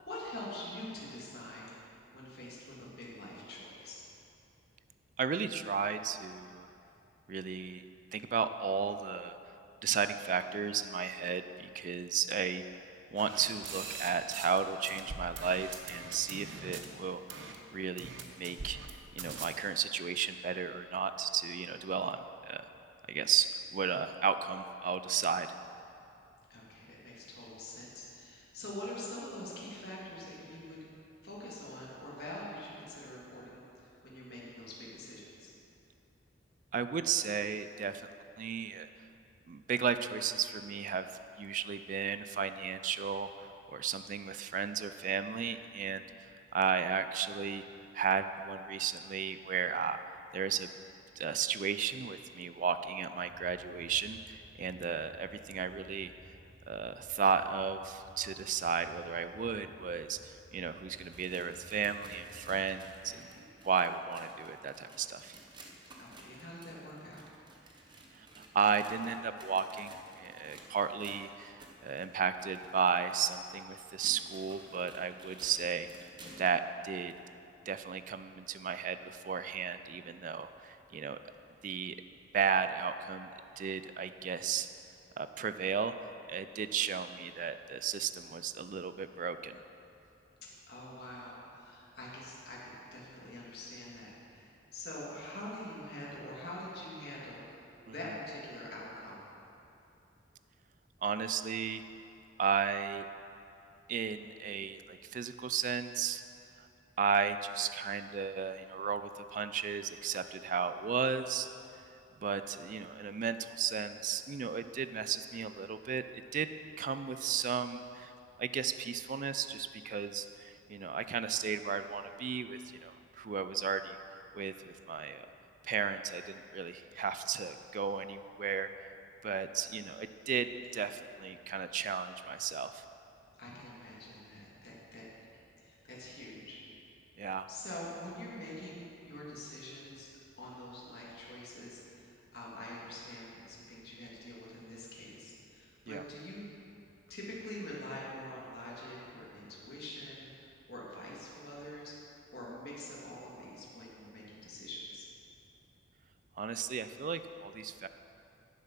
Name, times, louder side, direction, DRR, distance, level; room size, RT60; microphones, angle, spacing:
voice 1, 0.0-1.7 2.1-4.0 26.5-30.8 31.2-35.5 63.0-63.4 66.0-67.2 90.7-97.6 97.9-99.3 133.3-135.1 135.6-136.6 137.5-140.1 140.4-146.5 147.1-152.0 152.3-155.1, left 1 dB, 60° left, -5 dB, 1.8 m, -45 dB
voice 2, 5.2-6.7 7.3-7.8 8.1-9.4 9.8-12.6 13.1-17.5 17.7-18.8 19.2-22.6 23.1-25.5 36.7-38.1 38.4-38.9 39.5-41.1 41.4-46.1 46.5-47.6 47.9-50.0 50.3-50.7 51.2-56.1 56.7-65.3 68.1-75.9 76.4-77.1 77.7-81.2 81.6-82.0 82.3-84.7 85.2-85.9 86.3-89.6 101.0-101.8 102.4-103.1 103.9-106.2 106.6-106.7 107.0-111.5 112.2-116.0 116.3-116.5 116.8-118.1 118.4-124.0 124.3-125.2 125.6-128.7 129.2-132.8 137.2-137.5 145.9-146.0 156.4-157.9, right 6 dB, 45° right, 12 dB, 0.3 m, -34 dB
Tape noises - sqiggles slowing down speeding up pausing, 13.2-14.6 14.8-16.9 17.3-17.6 18.0-18.9 19.2-19.5, right 5 dB, 90° right, 0.9 m, -42 dB
sound 1, 53.2-63.0, equal, 85° left, 1.7 m, -58 dB
sound 2, 60.7-76.6 77.1-77.2 77.9-78.0 78.9-79.0, right 2 dB, 25° right, 0.8 m, -55 dB
10.0 x 7.2 x 5.8 m, 2.8 s
head